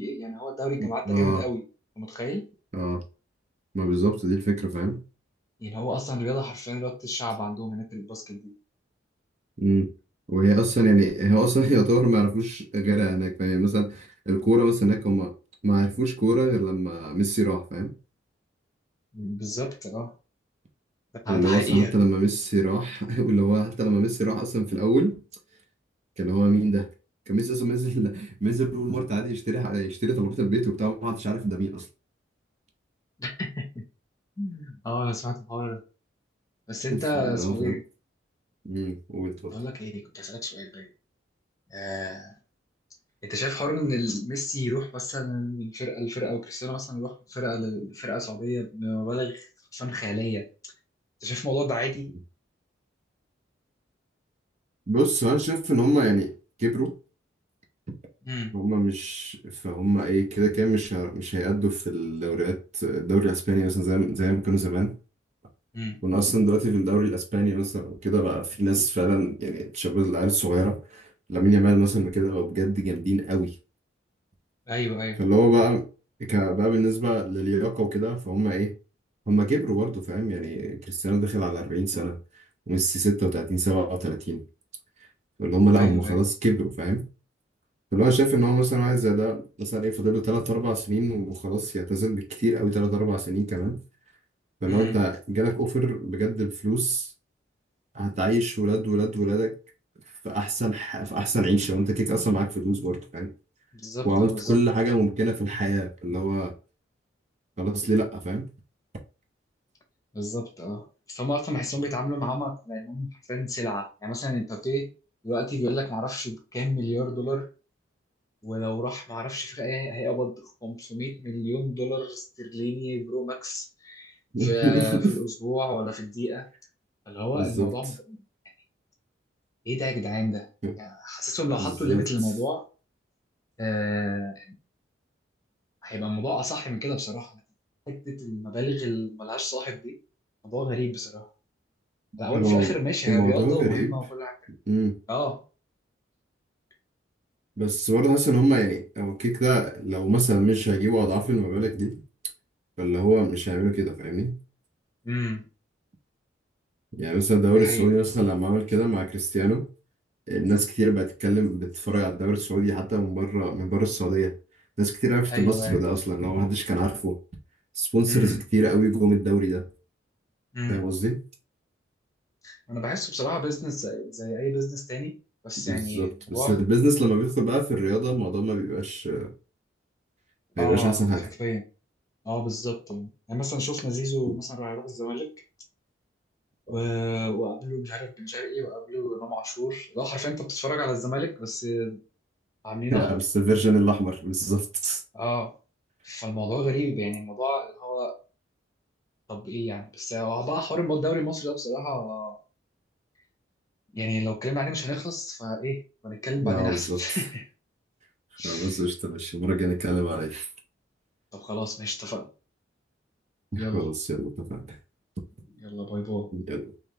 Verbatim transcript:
يعني هو الدوري كان معدى جامد اه قوي، انت متخيل؟ اه ما بالظبط دي الفكرة، فاهم. يعني هو اصلا رياضه حرفيا رياضه الشعب عندهم هناك الباسكت دي. مم. وهي اصلا يعني هو اصلا يعتبر ما يعرفوش غيرها هناك، فاهم يعني مثلا الكورة مثلا هناك هم ما عرفوش كورة غير لما ميسي راح، فاهم. بالظبط اه. ده ده اللي هو اصلا حتى حقيقه. لما ميسي راح واللي هو حتى لما ميسي راح اصلا في الاول كان هو مين ده؟ كان ميسي اصلا منزل منزل بلو مارت عادي يشتري يشتري طلبات البيت وبتاع، ما حدش عارف ده مين اصلا. اه انا سمعت الحوار ده. بس انت فاللي هو اسمه فاهم. ايه؟ امم بقول لك ايه، كنت هسألك سؤال باين. آه، انت شايف حوار ان ميسي يروح مثلا من فرقه لفرقه وكريستيانو مثلا يروح من فرقه لفرقه سعوديه بمبالغ حرفيا خياليه، انت شايف الموضوع ده عادي؟ بص انا شايف ان هم يعني كبروا، امم. هم مش فهم ايه كده كده مش ه- مش هيأدوا في الدوريات، الدوري الاسباني مثلا زي زي ما كانوا زمان. امم. كنا اصلا دلوقتي في الدوري الاسباني مثلا كده بقى في ناس فعلا يعني شباب العيال الصغيره، لامين يامال مثلا كده بقى بجد جامدين قوي. ايوه ايوه. فاللي هو بقى ك- بقى بالنسبه للياقه وكده فهم ايه، هم كبروا برضه، فاهم يعني كريستيانو داخل على أربعين سنه وميسي ستة وتلاتين سبعة وتلاتين، اللي هم لا هم ايوه ايوه. خلاص كبروا، فاهم. اللي هو شايف ان هو مثلا واحد زي ده مثلا ايه فاضل له ثلاث اربع سنين وخلاص يعتزل بالكتير قوي ثلاث اربع سنين كمان. فلو امم. انت جالك اوفر بجد بفلوس هتعيش ولاد ولاد ولادك في احسن ح... في احسن عيشه وانت كيك اصلا معاك فلوس برضه، فاهم. بالظبط اه وعملت كل بالظبط. حاجه ممكنه في الحياه اللي هو خلاص ليه لا، فاهم. بالظبط اه، فهم اصلا بحسهم بيتعاملوا معاهم لانهم حرفيا سلعه. يعني مثلا امبابي دلوقتي بيقول لك معرفش بكام مليار دولار، ولو راح معرفش في ايه هيقبض خمسمائة مليون دولار استرليني برو ماكس في في الاسبوع ولا في الدقيقه. اللي هو الموضوع بالظبط. م- ايه ده يا جدعان ده؟ يعني حاسسهم لو حطوا ليميت بالظبط. للموضوع آه، هيبقى الموضوع اصح من كده بصراحه. حته المبالغ اللي ملهاش صاحب دي موضوع غريب بصراحه. الاول في هو الاخر ماشي، هي الموضوع رياضه ومهمه غريب. وكل حاجه. مم. اه. بس برضه حاسس ان هم يعني هو كده كده لو مثلا مش هيجيبوا اضعاف المبالغ دي فاللي هو مش هيعملوا كده، فاهمني. امم. يعني مثلا الدوري دي السعودي حقيقه. مثلا لما عمل كده مع كريستيانو الناس كتير بقت تتكلم بتتفرج على الدوري السعودي حتى من بره من بره السعودية. ناس كتير عرفت ايوه النصر ايوه. ده أصلا لو محدش كان عارفه. سبونسرز امم. كتير قوي جم الدوري ده، فاهم امم. قصدي؟ انا بحسه بصراحه بيزنس زي, زي اي بيزنس تاني، بس يعني بالظبط. بس الموضوع. البيزنس لما بيدخل بقى في الرياضة الموضوع ما بيبقاش ما بيبقاش أحسن اه حاجة. حرفيا. اه بالظبط. يعني مثلا شفنا زيزو مثلا راح يروح الزمالك و- وقابله مش عارف بن شرقي وقابله امام عاشور، لو حرفيا انت بتتفرج على الزمالك بس عاملين احمر. بس الفيرجن الأحمر بالظبط. اه. فالموضوع غريب، يعني الموضوع اللي هو طب ايه يعني؟ بس هو بقى حوار الدوري المصري ده بصراحه، يعني لو اتكلمنا عليه مش هنخلص، فايه هنتكلم بعدين اه احسن. بالظبط. خلاص قشطة ماشي، المرة الجاية نتكلم عليه. طب خلاص ماشي اتفقنا. يلا. خلاص يلا اتفقنا. يلا باي باي. يلا.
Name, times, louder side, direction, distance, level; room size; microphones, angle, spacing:
voice 1, 0.0-1.6 2.0-2.5 5.6-8.5 19.1-20.1 21.2-21.9 33.2-33.8 34.4-35.8 36.7-37.8 39.5-40.9 41.7-42.3 43.2-50.5 51.2-52.1 58.2-58.6 65.7-66.0 74.7-75.2 85.7-86.2 94.7-95.0 103.7-104.6 110.1-114.9 115.2-117.4 118.4-124.1 124.4-126.5 127.1-128.2 129.6-130.5 130.8-132.6 133.6-134.6 135.8-137.3 137.9-140.0 140.4-141.3 142.2-144.3 145.1-145.4 155.0-155.4 157.5-157.9 165.3-165.8 168.0-168.4 170.5-170.9 172.4-175.2 175.4-176.6 180.6-181.0 181.4-181.6 182.2-185.3 186.7-192.0 192.6-193.1 195.1-195.5 196.0-198.1 199.3-202.4 203.9-207.5 208.4-208.8 211.3-212.3 213.5-213.9 215.4-216.3, left 1 dB, 20° left, 0.8 m, -30 dB
voice 2, 0.8-1.4 2.7-3.0 3.7-5.0 9.6-9.9 10.3-15.3 15.6-18.0 21.3-25.2 26.2-26.9 27.3-31.9 36.9-37.8 38.6-39.5 54.9-56.3 56.6-56.9 57.9-58.0 58.5-59.4 59.6-65.0 66.0-71.0 71.3-73.5 75.2-75.9 76.2-78.7 79.3-82.2 82.7-84.4 85.4-87.0 87.9-93.8 94.6-97.1 97.9-99.5 100.2-103.3 104.0-106.5 107.6-108.5 124.3-125.2 127.4-127.7 130.6-130.7 131.6-132.0 142.3-142.7 143.1-143.9 144.7-145.0 147.6-152.0 152.8-154.4 156.9-159.7 160.3-164.3 164.8-167.2 167.8-169.6 170.7-171.2 175.6-179.3 180.6-181.3 184.3-184.4 192.9-195.0 206.4-207.0 208.4-210.5 213.5-214.6 216.3-216.6, right 2 dB, 35° right, 0.6 m, -24 dB
3.6 x 2.8 x 3.2 m
head